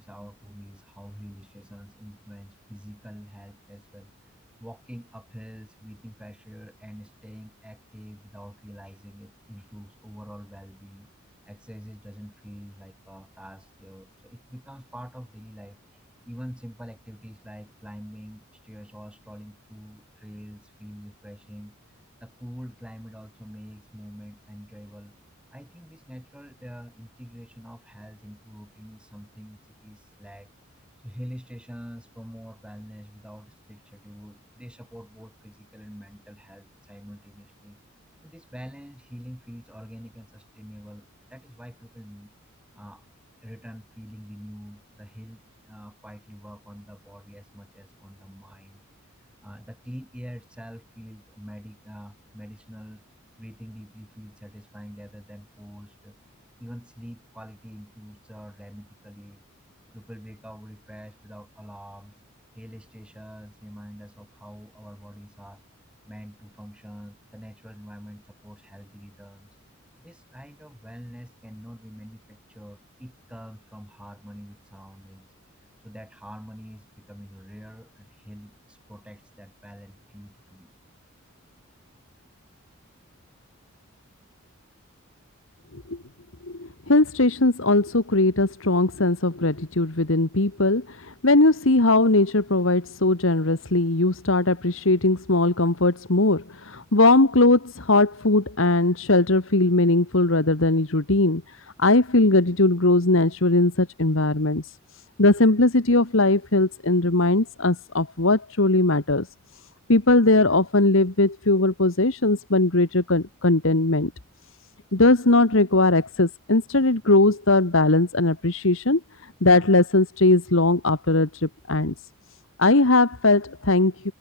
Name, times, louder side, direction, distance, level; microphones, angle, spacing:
voice 1, 0.0-4.3 4.6-11.1 11.5-21.7 22.2-25.2 25.5-30.5 31.0-37.8 38.2-42.3 42.7-43.0 43.4-48.8 49.4-53.0 53.4-56.2 56.6-59.4 59.9-62.2 62.5-65.6 66.1-69.6 70.0-75.3 75.8-80.7, equal, 5° right, 7.4 m, -45 dB
voice 2, 86.5-104.8 105.2-109.3 109.9-114.1 114.9-119.0 119.4-121.9 122.6-124.1, left 2 dB, 70° left, 1.8 m, -20 dB
head